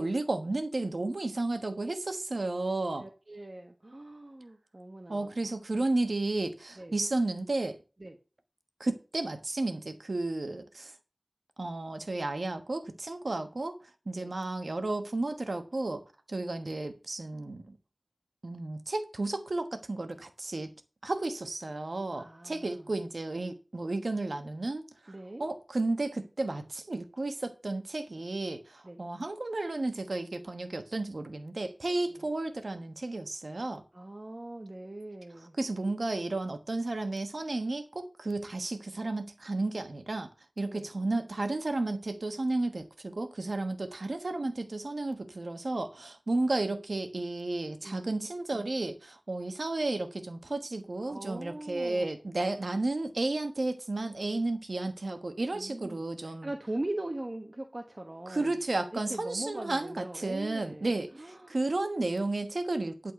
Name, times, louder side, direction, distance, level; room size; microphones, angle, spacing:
voice 1, 0.0-3.1 5.1-7.8 8.8-10.9 11.6-13.8 14.1-16.0 16.3-17.8 18.4-20.7 21.0-24.8 25.4-33.8 35.6-40.3 40.6-56.5 58.3-63.1, right 2 dB, 90° right, 1.2 m, -33 dB
voice 2, 3.0-5.5 6.8-7.0 8.0-8.2 14.1-14.3 22.1-22.9 25.1-25.5 28.8-29.0 32.1-32.3 33.9-35.6 40.7-40.9 47.8-48.3 48.5-48.7 51.1-52.2 55.5-58.6 58.9-61.6, right 1 dB, 50° right, 1.3 m, -41 dB
11.5 x 4.4 x 6.5 m
wide cardioid pair, 45°, 0 cm